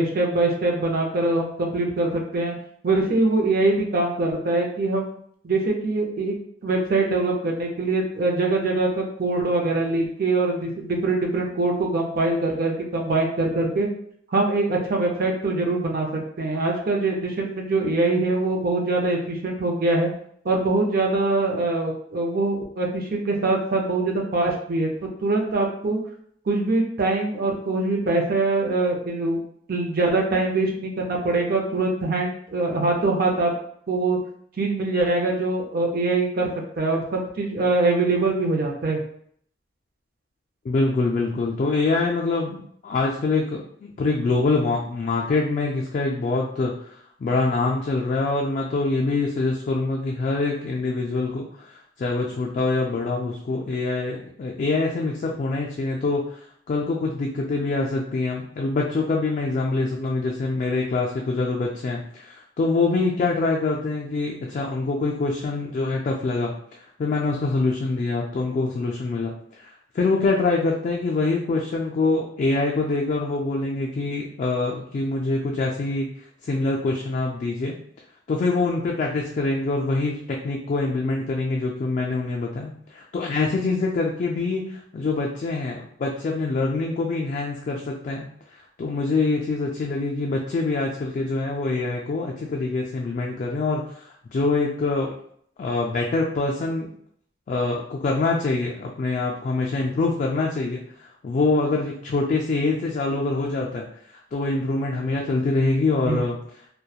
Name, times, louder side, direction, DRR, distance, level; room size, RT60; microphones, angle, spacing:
voice 1, 0.0-2.6 2.8-5.1 5.4-6.3 6.6-13.9 14.3-16.1 16.4-20.1 20.4-26.0 26.5-29.4 29.7-33.5 33.9-34.2 34.6-36.5 36.8-39.0 106.1-106.2, right 2 dB, 55° right, 0 dB, 0.5 m, -23 dB
voice 2, 40.6-66.5 67.0-76.1 76.4-77.8 78.3-88.3 88.8-95.1 95.6-96.9 97.5-103.9 104.3-106.4, left 3 dB, 45° left, -1 dB, 0.3 m, -25 dB
2.8 x 2.1 x 2.3 m, 0.64 s
head